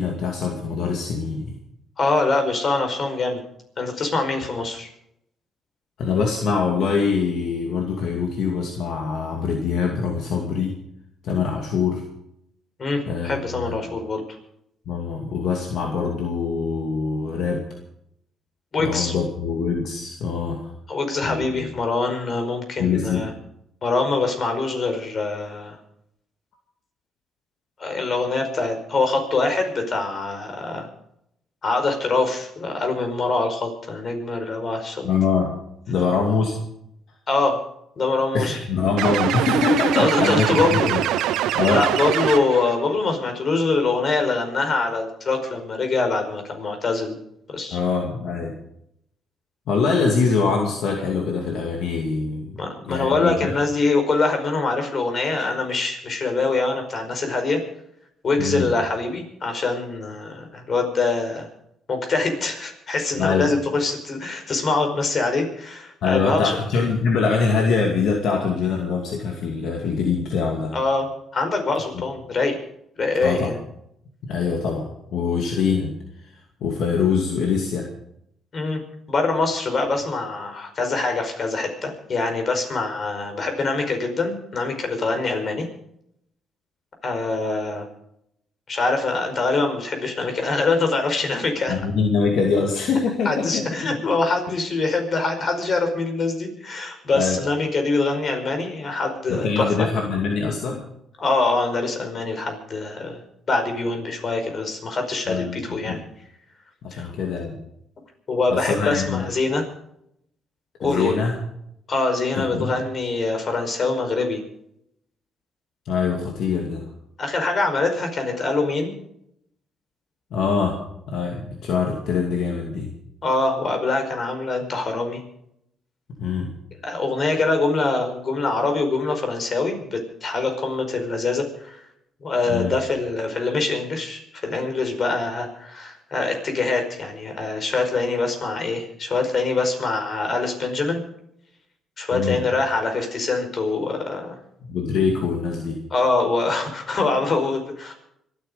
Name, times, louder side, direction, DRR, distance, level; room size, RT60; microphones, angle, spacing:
voice 1, 0.0-1.6 6.0-10.8 11.2-12.0 13.1-13.8 14.9-17.6 18.8-20.7 21.2-21.7 22.8-23.3 35.0-35.6 35.9-36.6 38.3-41.0 41.5-41.8 47.7-48.5 49.7-52.6 52.9-53.5 58.4-58.7 63.2-63.5 66.0-70.7 73.2-73.6 74.2-75.9 76.3-77.9 91.7-94.0 97.2-97.4 99.3-100.8 105.3-106.0 106.8-107.6 108.5-109.3 110.8-111.4 112.4-112.8 115.9-116.8 120.3-120.8 121.1-122.9 126.2-126.5 132.5-132.7 142.1-142.4 144.6-145.8, left 5 dB, 75° left, 1 dB, 2.4 m, -24 dB
voice 2, 2.0-3.4 3.8-4.9 12.8-14.2 18.7-19.1 20.9-23.3 23.8-25.8 27.8-30.9 31.6-35.0 37.3-37.6 38.0-38.6 40.0-41.2 41.7-47.2 47.5-47.8 52.6-57.6 58.2-61.5 61.9-66.5 70.7-72.6 73.0-73.6 78.5-78.8 79.1-85.7 87.0-87.9 88.7-91.8 93.3-99.9 101.2-103.2 103.5-106.0 106.9-107.1 108.3-109.6 110.8-111.2 111.9-114.4 117.2-118.9 123.2-125.2 126.8-131.8 132.2-141.0 142.0-144.4 145.9-147.9, left 3 dB, 45° left, 5 dB, 5.0 m, -24 dB
sound 1, 39.0-42.8, right 12 dB, 85° right, 0.8 m, -23 dB
25.5 x 9.8 x 5.2 m, 0.74 s
cardioid pair, 90°, 0 cm